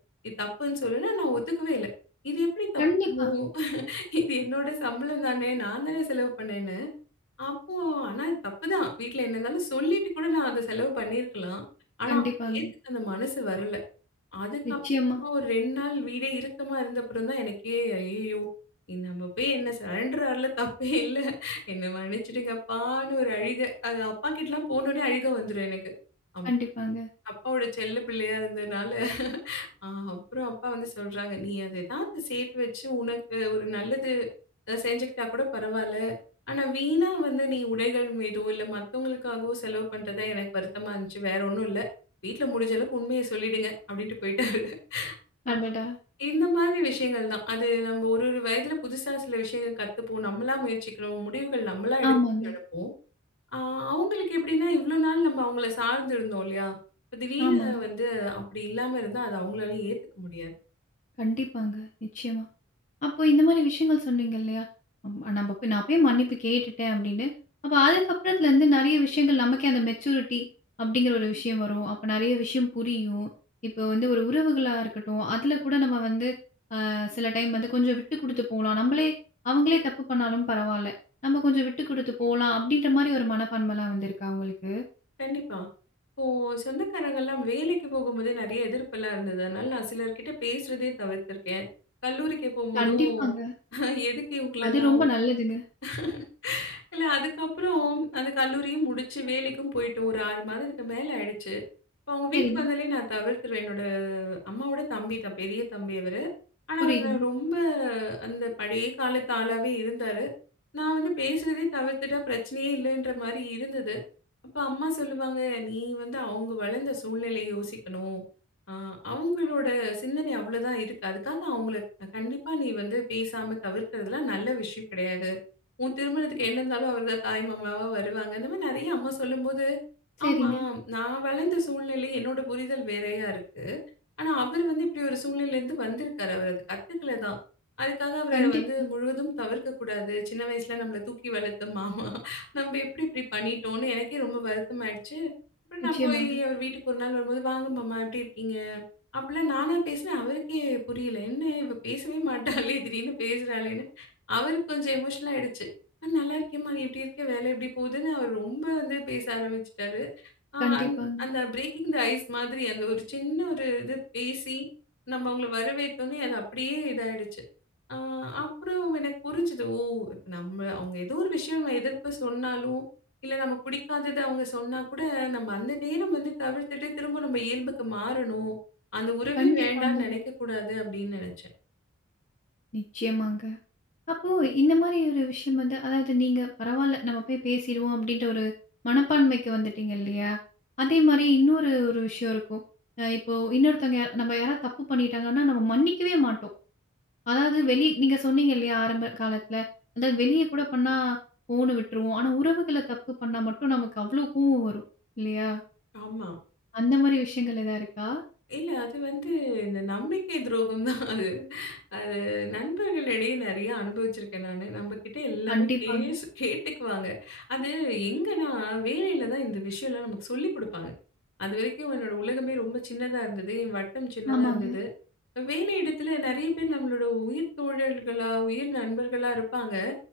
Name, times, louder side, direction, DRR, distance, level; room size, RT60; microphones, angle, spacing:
voice 1, 0.2-1.9 2.2-6.9 7.4-11.6 12.0-12.2 12.5-13.8 14.3-14.8 15.2-18.5 18.9-25.8 26.3-26.5 27.3-34.3 34.7-36.1 36.5-41.8 42.2-45.2 45.5-45.6 46.2-52.1 52.4-52.9 53.5-56.8 57.1-60.5 85.2-85.7 86.2-91.6 92.0-93.3 93.7-95.0 95.8-101.6 102.1-106.3 106.7-110.3 110.7-114.0 114.5-118.2 118.7-121.8 122.1-125.4 125.8-129.8 130.2-133.8 134.2-137.3 137.8-145.3 145.7-148.8 149.1-155.7 156.0-160.1 160.5-164.7 165.1-167.3 167.9-172.8 173.2-178.6 178.9-181.3 205.9-206.3 208.5-220.9 221.4-224.9 225.4-229.9, left 2 dB, 65° left, 2 dB, 4.0 m, -30 dB
voice 2, 2.8-3.3 12.1-12.7 14.6-15.2 26.4-27.1 45.5-46.0 52.0-52.6 57.4-57.8 61.2-62.5 63.0-64.7 65.0-67.3 67.6-70.5 70.8-73.3 73.6-76.4 76.7-79.1 79.4-80.9 81.2-84.8 92.7-93.5 94.6-95.6 102.3-102.7 106.8-107.3 130.2-130.7 138.3-138.6 145.8-146.4 160.6-161.3 179.4-180.1 182.7-183.6 184.1-188.5 188.8-190.4 190.8-192.6 193.0-196.4 197.3-199.6 200.0-201.2 201.5-204.8 205.2-205.6 206.7-208.2 215.5-216.1 224.3-224.8, left 2 dB, 35° left, 0 dB, 1.1 m, -25 dB
17.5 x 6.0 x 3.0 m, 0.37 s
head